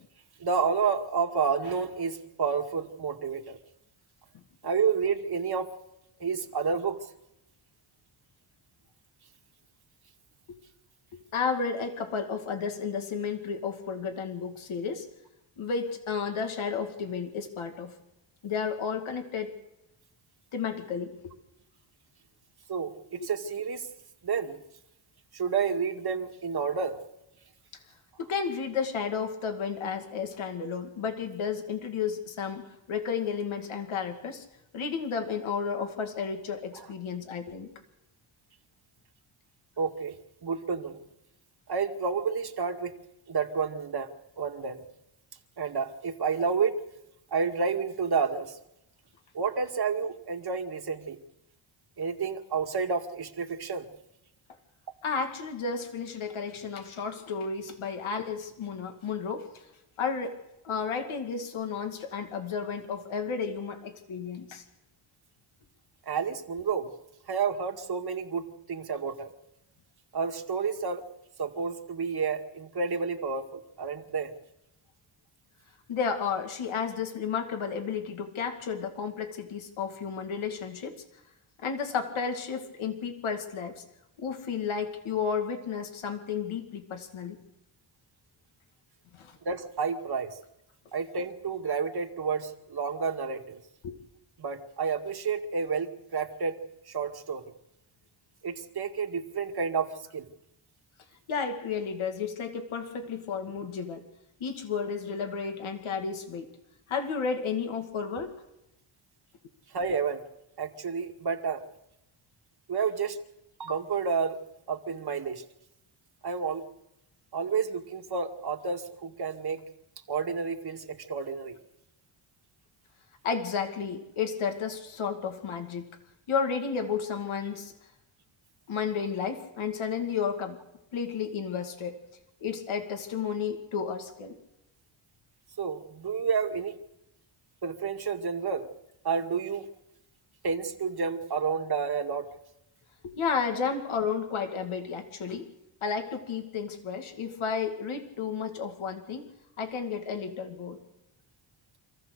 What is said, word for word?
The awe of unknown is powerful motivator. Have you read any of his other books? I've read a couple of others in the Cemetery of Forgotten Books series, which uh, The Shadow of the Wind is part of. They are all connected thematically. So it's a series then. Should I read them in order? You can read The Shadow of the Wind as a standalone, but it does introduce some recurring elements and characters. Reading them in order offers a richer experience, I think. Okay, good to know. I'll probably start with that one then. One then. And uh, if I love it, I'll dive into the others. What else have you enjoying recently? Anything outside of history fiction? I actually just finished a collection of short stories by Alice Munro. Munro. Her uh, writing is so nuanced and observant of everyday human experience. Alice Munro. I have heard so many good things about her. Her stories are supposed to be uh, incredibly powerful, aren't they? There are, she has this remarkable ability to capture the complexities of human relationships and the subtle shift in people's lives who feel like you are witnessed something deeply personally. That's high price. I tend to gravitate towards longer narratives, but I appreciate a well crafted short story. It's take a different kind of skill. Yeah, it really does. It's like a perfectly formed mood jewel. Each word is deliberate and carries weight. Have you read any of her work? I haven't actually, but uh, you have just bumped her up in my list. I am al- always looking for authors who can make ordinary feels extraordinary. Exactly. It's that the sort of magic. You're reading about someone's mundane life and suddenly you're completely invested. It's a testimony to our skill. So, do you have any preferential genre, or do you tends to jump around uh, a lot? Yeah, I jump around quite a bit actually. I like to keep things fresh. If I read too much of one thing, I can get a little bored.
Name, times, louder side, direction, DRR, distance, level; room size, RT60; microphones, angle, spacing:
voice 1, 0.4-3.6 4.6-5.7 6.2-7.0 22.7-23.9 24.2-24.6 25.3-27.0 36.7-36.9 39.8-40.2 40.4-41.0 41.7-42.9 43.3-44.1 44.4-44.8 45.6-46.8 47.3-48.6 49.3-51.2 52.0-53.9 66.1-66.9 67.3-69.3 70.1-71.0 71.4-74.3 89.5-90.4 90.9-93.6 94.4-96.6 96.9-97.4 98.4-100.3 109.7-110.2 110.6-111.6 112.7-113.2 113.6-114.4 114.7-115.4 116.2-116.7 117.3-119.6 120.1-121.6 135.6-136.8 137.6-138.7 139.0-139.7 140.4-142.3, right 5 dB, 50° right, 4 dB, 2.1 m, -30 dB
voice 2, 11.1-15.1 15.6-18.0 18.4-19.5 20.5-21.3 28.2-34.4 34.7-37.7 55.0-59.7 60.0-60.4 60.6-64.6 75.9-81.0 81.6-83.8 84.2-87.4 89.1-89.4 93.8-94.0 101.3-104.1 104.4-106.5 106.9-108.3 123.2-125.9 126.3-127.7 128.7-130.6 130.9-132.0 132.4-134.4 143.0-145.5 145.8-149.3 149.6-150.8, left 6 dB, 75° left, 5 dB, 2.5 m, -32 dB
26.5 x 15.0 x 6.7 m, 0.89 s
cardioid pair, 85°, 49 cm